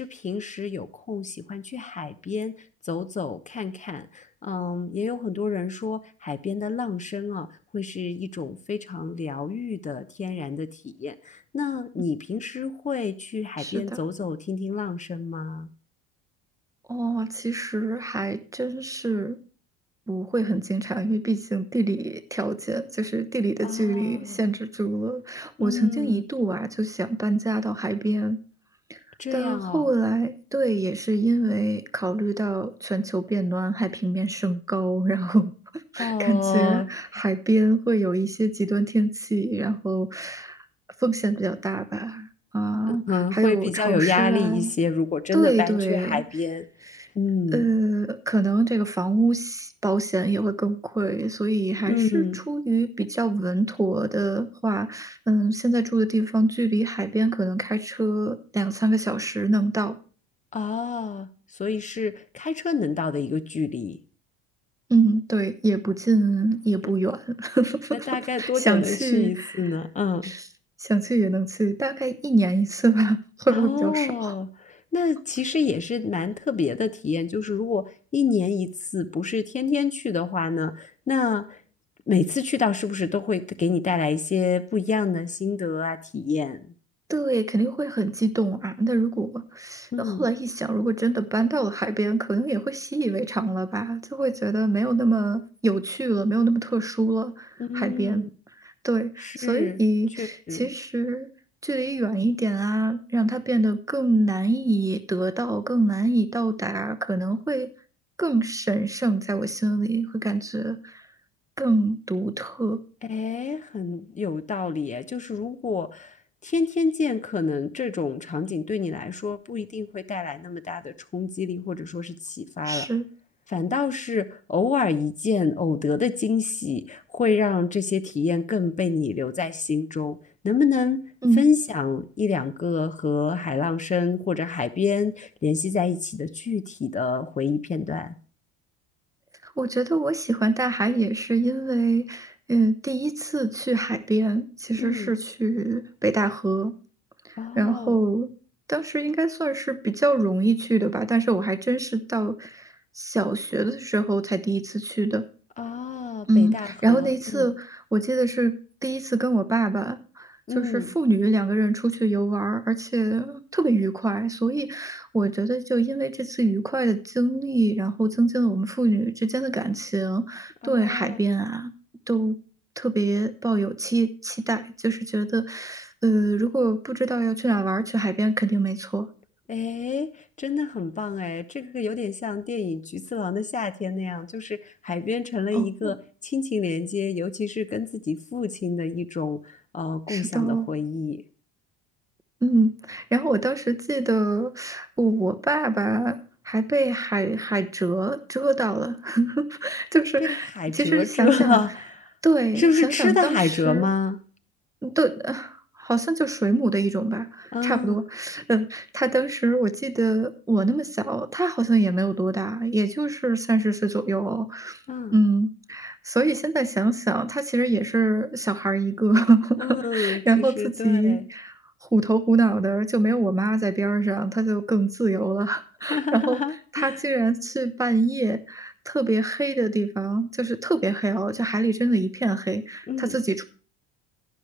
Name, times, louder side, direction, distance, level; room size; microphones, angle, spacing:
voice 1, 0.0-2.5 2.8-7.5 7.7-15.7 23.6-24.4 25.6-26.2 29.2-29.9 36.0-36.9 42.9-46.6 47.1-47.6 51.8-52.4 60.5-64.0 67.9-70.3 73.5-81.6 82.1-86.7 89.9-90.3 97.6-98.3 99.2-99.8 100.2-100.7 113.0-116.2 116.4-122.8 123.5-130.2 130.4-131.0 131.4-138.1 144.8-145.1 147.4-148.0 155.6-157.5 160.5-160.9 170.6-171.2 179.5-186.0 186.2-191.2 200.2-201.9 202.5-204.2 207.5-208.0 214.9-215.2 219.6-221.2 225.8-227.0 232.9-233.1, left 5 dB, 25° left, 0.9 m, -27 dB
voice 2, 13.6-14.0 16.9-19.4 20.1-28.4 28.9-29.0 29.3-40.6 41.0-42.3 42.5-43.0 43.3-44.7 45.3-46.2 46.9-47.1 47.5-60.0 64.9-68.1 68.4-69.6 70.2-70.4 70.8-74.3 87.1-98.2 98.6-101.3 101.6-107.7 108.2-111.0 111.6-112.8 122.6-123.1 131.2-131.4 139.4-146.7 147.3-148.3 148.7-152.7 153.0-155.2 156.3-158.5 158.8-171.7 172.1-172.4 172.8-179.1 185.5-185.9 190.1-190.7 192.4-196.2 196.4-201.6 202.2-203.9 204.8-214.8 215.1-221.6 221.9-226.4 226.7-233.4, right 2 dB, 10° right, 0.9 m, -24 dB
11.5 x 9.8 x 3.3 m
hypercardioid pair, 85°, 30 cm